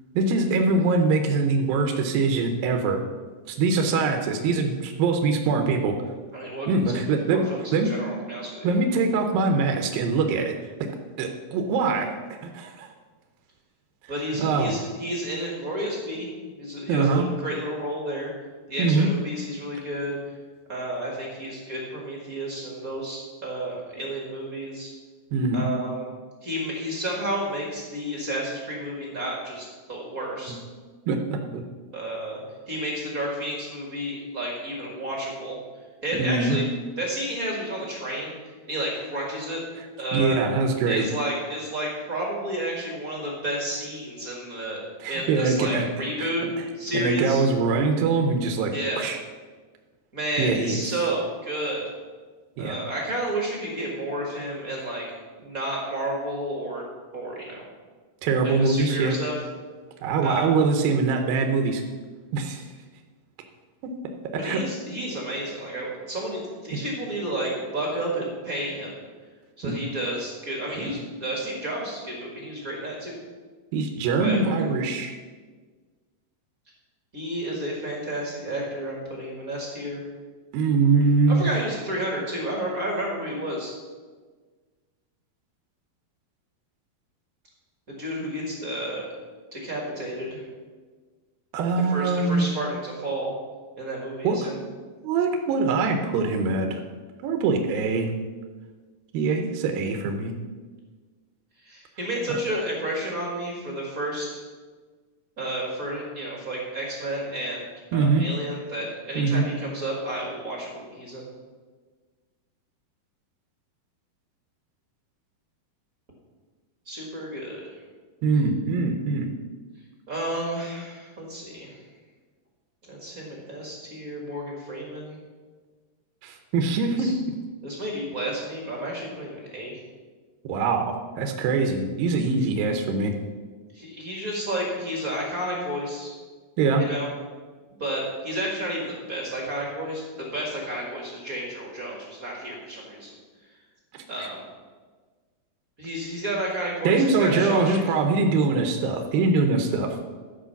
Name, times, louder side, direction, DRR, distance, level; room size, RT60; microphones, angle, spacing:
voice 1, 0.2-3.0 3.5-5.9 6.7-7.4 7.7-7.9 8.6-10.5 11.2-12.1 12.5-12.9 14.4-14.7 16.9-17.2 18.8-19.1 25.3-25.7 30.5-30.6 31.1-31.6 36.2-36.6 40.1-41.1 45.0-45.9 46.2-46.3 46.9-49.2 50.4-51.0 52.6-52.8 58.2-59.2 60.0-61.8 62.3-62.6 63.8-63.9 64.3-64.7 69.6-69.9 73.7-75.1 80.5-81.5 91.5-92.5 94.2-94.4 95.0-96.8 97.2-98.1 99.1-100.3 107.9-108.2 109.2-109.5 118.2-119.3 126.2-127.2 130.4-133.1 136.6-136.8 146.8-150.0, right 4 dB, 75° right, 4 dB, 2.6 m, -23 dB
voice 2, 6.3-7.0 7.2-8.7 14.1-18.3 18.7-20.4 20.7-24.9 25.5-26.1 26.4-30.6 31.9-35.6 36.0-36.7 37.0-39.6 40.0-40.4 40.9-46.4 46.7-47.4 48.7-49.1 50.1-51.8 52.6-55.1 55.4-56.8 57.1-57.6 58.4-59.4 60.2-60.5 64.4-69.0 69.6-73.1 74.2-74.4 77.1-80.0 81.3-83.7 88.0-89.1 89.5-90.4 91.9-93.3 93.8-94.6 101.6-104.4 105.4-107.6 107.9-111.3 116.8-117.8 120.1-121.8 122.8-125.2 126.9-127.1 127.6-129.8 133.7-136.1 136.8-137.1 137.8-143.1 144.1-144.4 145.8-147.8, right 1 dB, 35° right, -2 dB, 1.5 m, -31 dB
12.5 x 5.6 x 7.0 m, 1.4 s
omnidirectional pair, 4.3 m